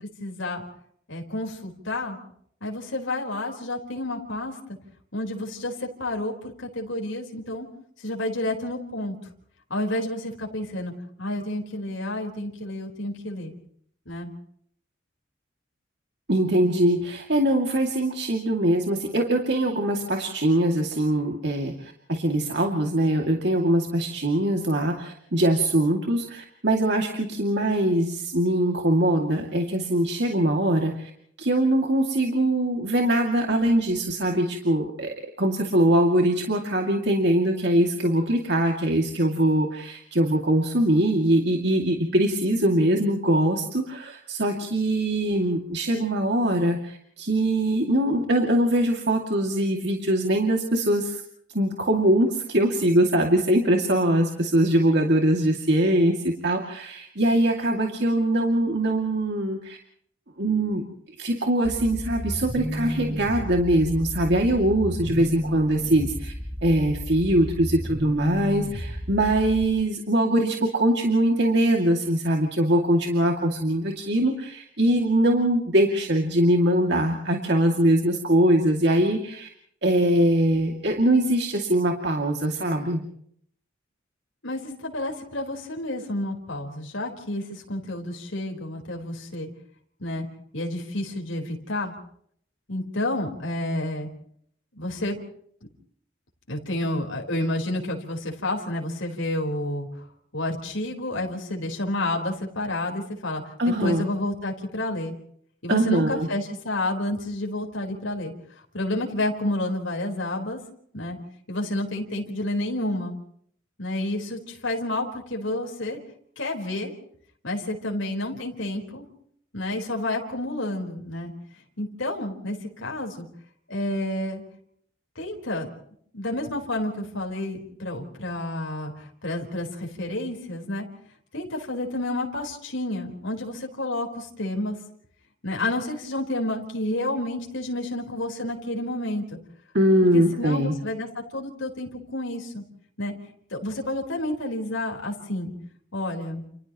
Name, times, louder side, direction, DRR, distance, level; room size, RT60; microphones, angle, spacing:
voice 1, 0.2-0.6 1.1-2.2 2.6-4.6 5.1-7.7 8.0-9.1 9.7-10.9 11.2-13.6 14.1-14.3 84.4-89.5 90.0-90.3 90.5-91.9 92.7-94.1 94.7-95.2 96.5-99.9 100.3-103.5 103.8-105.1 105.6-108.3 108.7-110.6 110.9-111.2 111.5-113.2 113.8-116.0 116.4-116.9 117.4-119.1 119.5-121.3 121.8-123.3 123.7-124.4 125.2-125.7 126.1-130.9 131.3-134.8 135.4-139.4 140.1-142.6 143.0-143.1 143.5-145.5 145.9-146.4, left 1 dB, 75° left, 1 dB, 4.5 m, -30 dB
voice 2, 16.3-31.1 31.4-51.2 51.5-59.8 60.4-60.8 61.2-66.3 66.6-79.5 79.8-83.0 103.6-104.0 105.7-106.3 139.7-140.7, right 1 dB, 55° right, 1 dB, 2.4 m, -22 dB
sound 1, 61.6-69.6, equal, 10° right, 2.2 m, -32 dB
30.0 x 30.0 x 3.1 m, 0.64 s
head